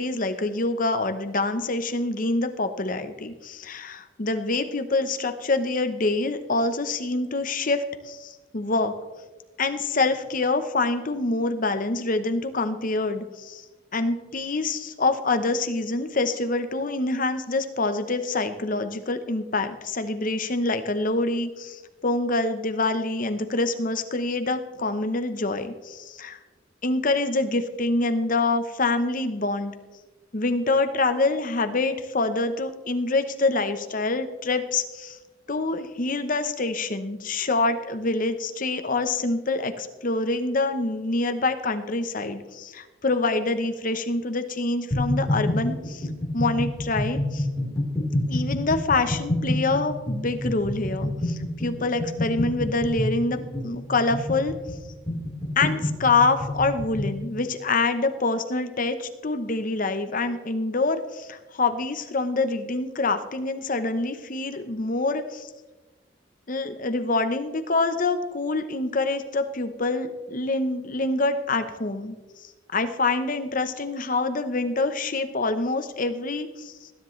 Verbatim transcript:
like a yoga or the dance session gain the popularity. The way people structure their day also seem to shift. Work and self-care find to more balanced rhythm to compared, and peace of other season festival to enhance this positive psychological impact. Celebration like a Lodi, Pongal, Diwali, and the Christmas create a communal joy, encourage the gifting and the family bond. Winter travel habit further to enrich the lifestyle trips to heal the station, short village stay, or simple exploring the nearby countryside provide a refreshing to the change from the urban monetary. Even the fashion play a big role here. People experiment with the layering the colorful and scarf or woolen, which add the personal touch to daily life. And indoor hobbies from the reading, crafting, and suddenly feel more l- rewarding because the cool encourage the pupil lin- lingered at home. I find it interesting how the winter shape almost every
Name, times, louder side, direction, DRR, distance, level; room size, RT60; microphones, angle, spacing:
voice 1, 0.0-8.9 9.6-13.6 13.9-26.4 26.8-29.7 30.3-35.2 35.5-46.1 46.3-47.5 48.3-54.6 55.6-65.5 66.5-76.9, left 3 dB, 45° left, 8 dB, 0.9 m, -26 dB
sound 1, 44.9-57.2, left 1 dB, 15° left, 3.8 m, -28 dB
20.0 x 10.5 x 3.2 m, 1.2 s
head